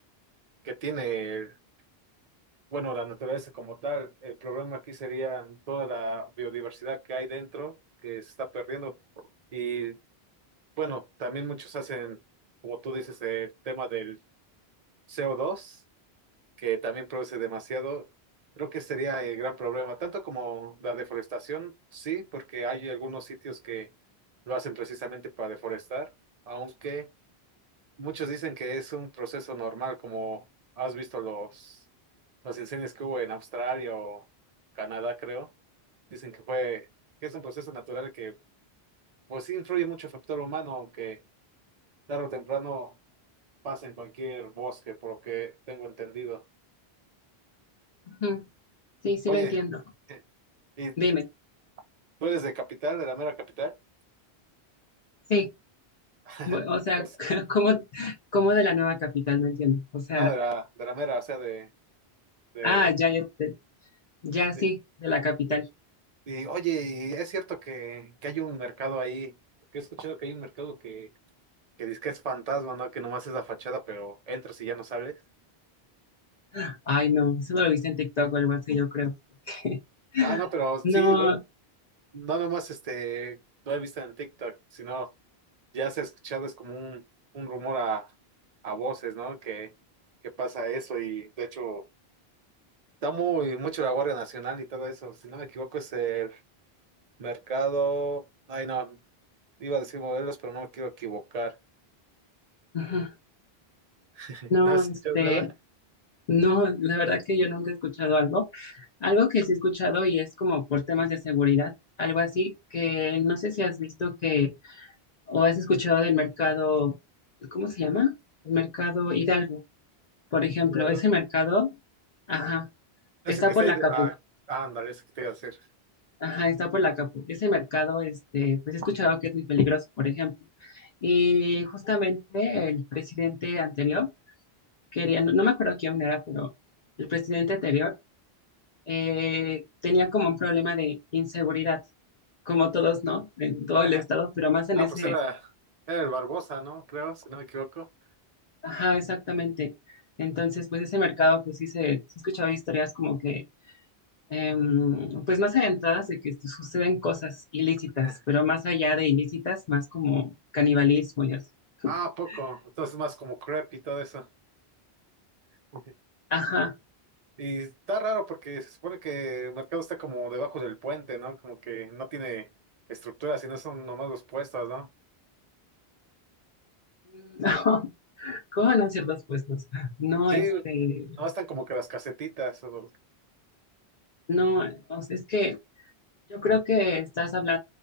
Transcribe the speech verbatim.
que tiene, bueno, la naturaleza como tal. El problema aquí sería toda la biodiversidad que hay dentro, que se está perdiendo. Y bueno, también muchos hacen, como tú dices, el tema del C O dos, que también produce demasiado. Creo que sería el gran problema, tanto como la deforestación, sí, porque hay algunos sitios que lo hacen precisamente para deforestar, aunque muchos dicen que es un proceso normal, como has visto los, los incendios que hubo en Australia o Canadá, creo. Dicen que fue, que es un proceso natural que, pues sí, influye mucho el factor humano, aunque tarde o temprano pasa en cualquier bosque, por lo que tengo entendido. Ujú. Sí, sí lo Oye, entiendo. ¿y Dime. tú eres de capital, de la mera capital? Sí, bu- o sea, Pues, ¿cómo, cómo de la nueva capital? No entiendo. O no, de sea, la, de la mera, o sea, de, ah, de, ya, ya, te- ya de- sí, de la capital. y oye, ¿y es cierto que, que hay un mercado ahí? Que he escuchado que hay un mercado que, que dice que es fantasma, ¿no? Que nomás es la fachada, pero entras y ya no sales. Ay, no, eso no lo viste en TikTok o algo así, yo creo. Ah, no, pero sí, no, No, no nomás este, lo he visto en TikTok, sino ya se ha escuchado, es como un, un rumor a, a voces, ¿no? Que, que pasa eso y de hecho está muy mucho la Guardia Nacional y todo eso. Si no me equivoco es el mercado, ay no, iba a decir modelos, pero no me quiero equivocar. ujú. ¿No No, has escuchado nada? este, no, la verdad que yo nunca he escuchado algo. Algo que sí he escuchado y es como por temas de seguridad, algo así, que no sé si has visto que, o has escuchado del mercado, ¿cómo se llama? El mercado Hidalgo, por ejemplo, ese Hidalgo. mercado, Ah, ajá, ese que está está por ahí, la Capu, ah, ándale, ese que te iba a hacer. ajá, está por la Capu. Ese mercado, este, pues he escuchado que es muy peligroso, por ejemplo. Y justamente el presidente anterior quería, no, no me acuerdo quién era, pero el presidente anterior eh, tenía como un problema de inseguridad, como todos, ¿no? En todo el estado, pero más en Ah, pues ese, era, era el Barbosa, ¿no? Creo, si no me equivoco. ajá, exactamente. Entonces, pues ese mercado, pues sí se, se escuchaba historias como que, em, pues más adentradas de que suceden cosas ilícitas, pero más allá de ilícitas, más como canibalismo y así. Ah, poco. Entonces más como creep y todo eso. Ajá, Y está raro porque se supone que el mercado está como debajo del puente, ¿no? Como que no tiene estructura, sino son nomás los puestos, ¿no? no, ¿cómo no ciertos puestos? No, Sí, este, no están como que las casetitas. O... no, o sea, es que yo creo que estás hablando.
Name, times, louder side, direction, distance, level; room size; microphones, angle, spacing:
voice 1, 0.6-1.5 2.7-7.7 8.0-8.9 9.5-10.0 10.8-12.2 12.6-14.2 15.1-15.8 16.6-18.1 18.6-23.9 24.5-26.1 26.5-27.1 28.0-30.4 30.8-31.8 32.4-34.2 34.8-35.5 36.1-36.9 37.2-38.4 39.3-41.2 42.1-42.9 43.6-46.4 49.3-49.6 50.1-50.2 50.8-51.0 52.2-53.7 56.3-56.6 57.0-57.1 60.2-61.7 62.5-62.9 64.5-64.6 66.3-69.4 69.7-71.1 71.8-75.1 80.2-81.4 82.1-83.4 83.7-85.1 85.7-87.0 87.3-88.1 88.6-89.7 90.2-91.8 93.0-96.4 97.2-99.0 99.6-101.5 104.2-105.5 120.7-121.0 123.2-124.1 124.5-125.6 143.8-144.0 144.8-145.5 145.9-147.9 158.0-158.1 161.8-164.3 165.7-165.8 167.4-172.5 172.9-174.9 180.3-180.6 181.2-182.9, right 4 dB, 55° right, 0.4 m, -33 dB
voice 2, 48.1-48.5 49.0-49.8 51.0-51.2 55.3-55.5 56.5-60.3 62.6-63.5 64.2-65.7 76.5-79.1 79.5-79.8 80.1-80.5 80.8-81.4 102.7-103.1 104.5-105.5 106.3-111.7 112.0-114.9 115.3-116.9 117.5-118.1 118.5-119.6 120.3-121.7 122.3-122.7 123.3-124.1 126.2-130.3 130.6-134.1 134.9-136.5 137.0-137.9 138.9-141.8 142.5-145.1 148.6-153.4 154.3-161.4 161.8-161.9 162.3-162.4 166.3-166.7 177.1-177.9 178.2-181.2 184.3-185.6 186.3-187.6, left 4 dB, 55° left, 0.5 m, -26 dB
2.3 x 2.2 x 2.5 m
omnidirectional pair, 1.1 m